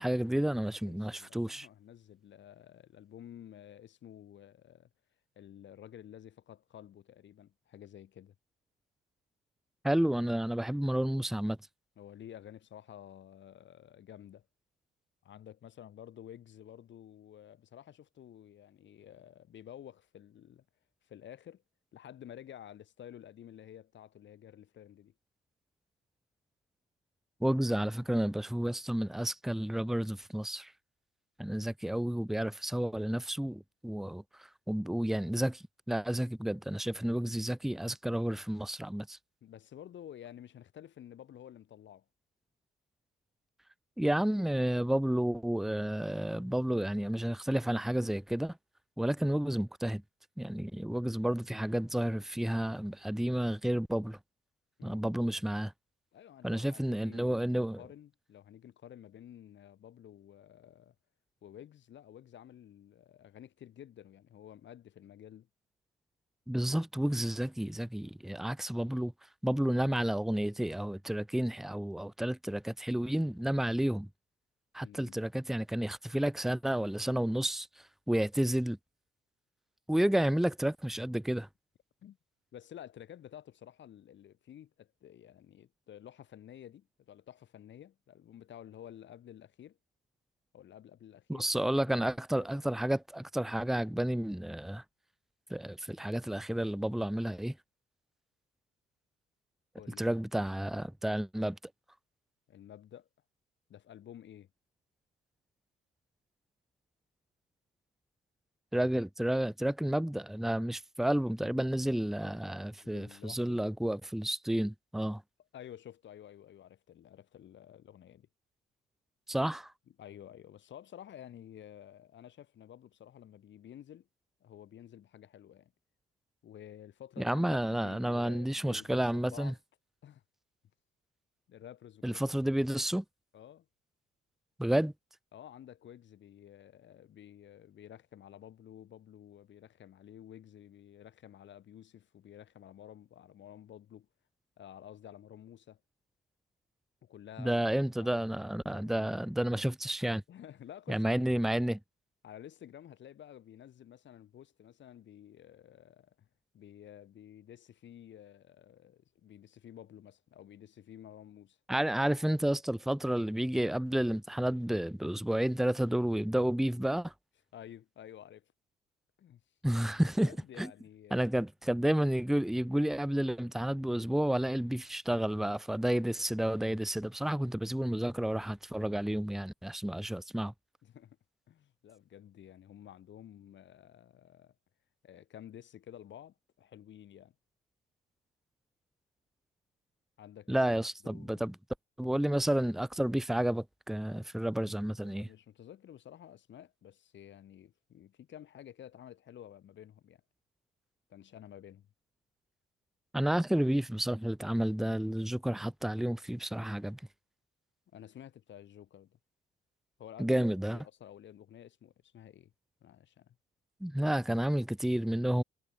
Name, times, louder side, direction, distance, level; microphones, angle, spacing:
voice 1, 0.0-1.7 9.8-11.6 27.4-30.7 31.4-34.2 34.7-39.2 44.0-48.6 49.0-50.0 50.4-54.2 54.8-55.7 56.4-57.8 66.5-69.1 69.4-74.1 74.7-77.7 78.1-78.8 79.9-81.5 91.3-94.8 95.5-97.5 100.0-101.6 108.7-115.2 119.3-119.7 127.2-129.5 132.0-133.0 134.6-134.9 147.4-150.2 150.9-151.8 161.7-167.1 169.6-170.3 170.6-170.7 171.1-180.5 190.5-191.5 192.0-195.3 203.1-207.0 210.2-210.8 213.8-215.4, right 1 dB, ahead, 0.9 m, -31 dB
voice 2, 0.8-4.9 5.3-8.3 12.0-14.4 15.2-20.6 21.0-21.6 21.9-25.1 39.4-42.0 54.8-55.1 56.1-60.9 61.4-65.5 74.8-75.2 82.0-82.2 82.5-89.8 90.5-91.5 91.9-92.5 99.8-100.0 102.5-103.1 103.7-104.5 112.8-113.6 115.5-118.3 120.0-124.1 124.4-125.7 126.4-129.6 130.0-130.2 131.5-132.2 132.7-132.9 133.3-133.6 135.3-144.1 144.6-145.8 147.0-147.6 148.0-148.2 148.7-149.1 150.3-151.3 152.2-156.3 156.5-161.6 167.5-168.5 169.2-169.4 170.0-171.3 180.8-181.2 181.5-184.5 185.0-187.3 190.2-190.6 191.0-191.5 192.0-192.2 195.0-200.2 201.1-201.9 207.9-209.2 210.0-210.4 210.7-212.5 212.8-213.4, left 10 dB, 70° left, 5.2 m, -51 dB
cardioid pair, 90°, 20 cm